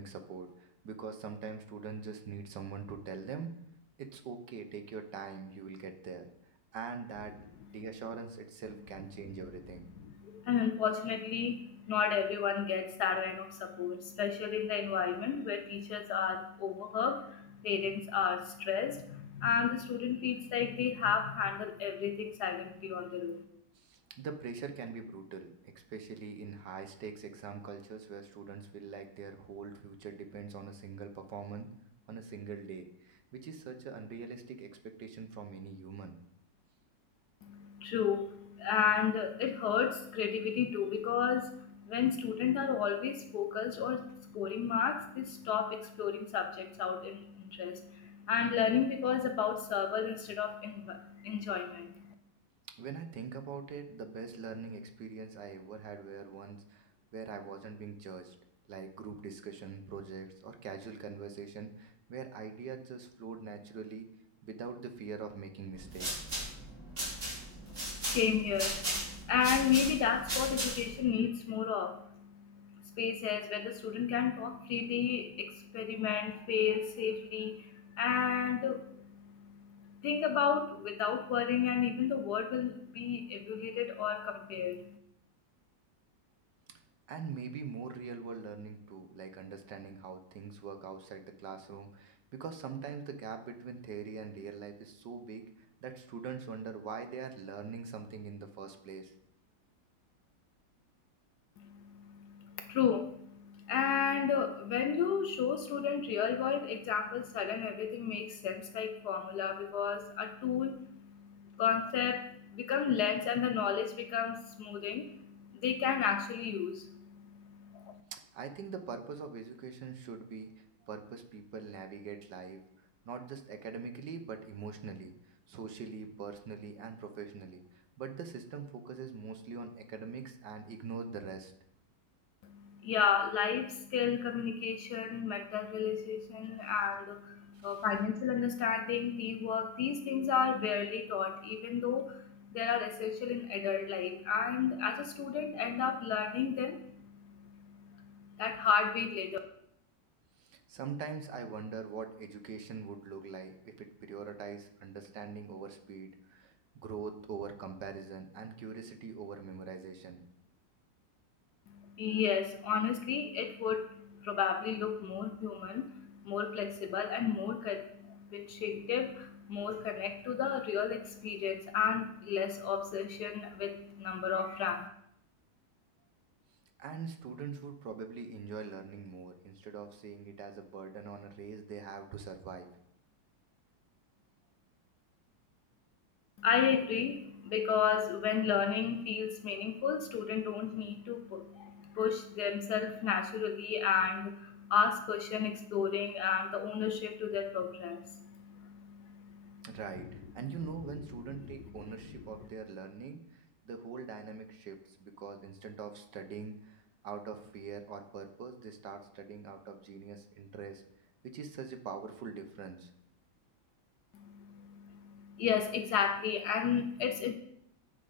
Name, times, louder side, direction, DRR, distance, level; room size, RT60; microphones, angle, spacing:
voice 1, 0.0-3.5 4.0-6.3 6.7-7.3 7.7-9.9 23.7-25.5 25.7-31.7 32.1-36.1 52.8-58.3 58.7-64.0 64.4-66.2 87.1-95.5 95.8-99.1 118.1-122.6 123.1-125.1 125.5-131.5 137.5-137.8 150.4-160.2 176.8-182.7 199.6-210.8 211.2-212.9, right 6 dB, 70° right, 8 dB, 1.4 m, -43 dB
voice 2, 10.2-23.4 37.4-52.1 67.7-85.0 101.6-118.0 132.4-149.4 161.7-174.9 186.4-199.7 214.1-217.3, left 8 dB, 70° left, 8 dB, 1.0 m, -33 dB
sound 1, 65.7-71.0, right 1 dB, 40° right, 3.1 m, -37 dB
9.3 x 6.5 x 4.0 m, 0.72 s
omnidirectional pair, 2.1 m